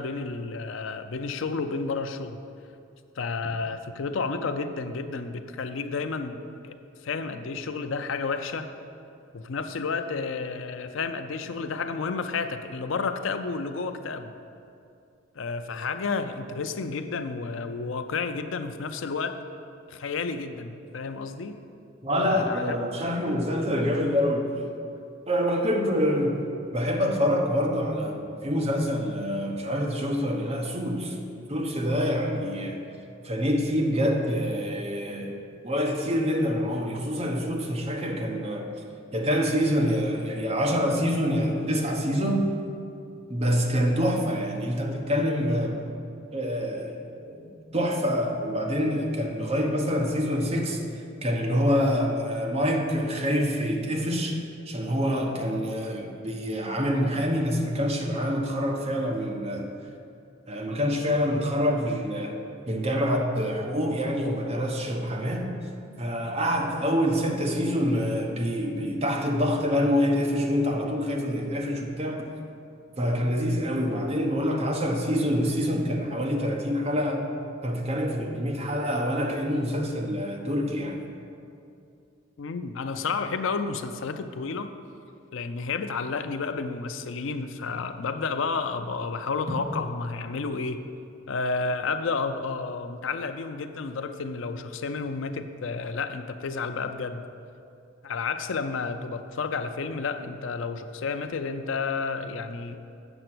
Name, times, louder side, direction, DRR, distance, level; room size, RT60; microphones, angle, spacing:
voice 1, 0.0-2.4 3.2-6.4 6.6-6.8 7.0-8.7 9.3-14.3 15.4-19.4 19.9-21.6 22.2-22.8 82.4-84.7 85.3-90.8 91.3-97.2 98.0-102.8, left 4 dB, 70° left, 8 dB, 0.5 m, -31 dB
voice 2, 22.0-24.5 25.3-26.4 26.7-31.2 31.5-32.8 33.2-38.7 39.1-42.5 43.3-45.8 46.3-50.8 51.2-59.7 60.5-62.4 62.7-65.5 66.0-72.3 73.0-77.3 77.6-81.0, equal, 30° right, 1 dB, 0.9 m, -26 dB
8.0 x 6.7 x 6.0 m, 2.5 s
head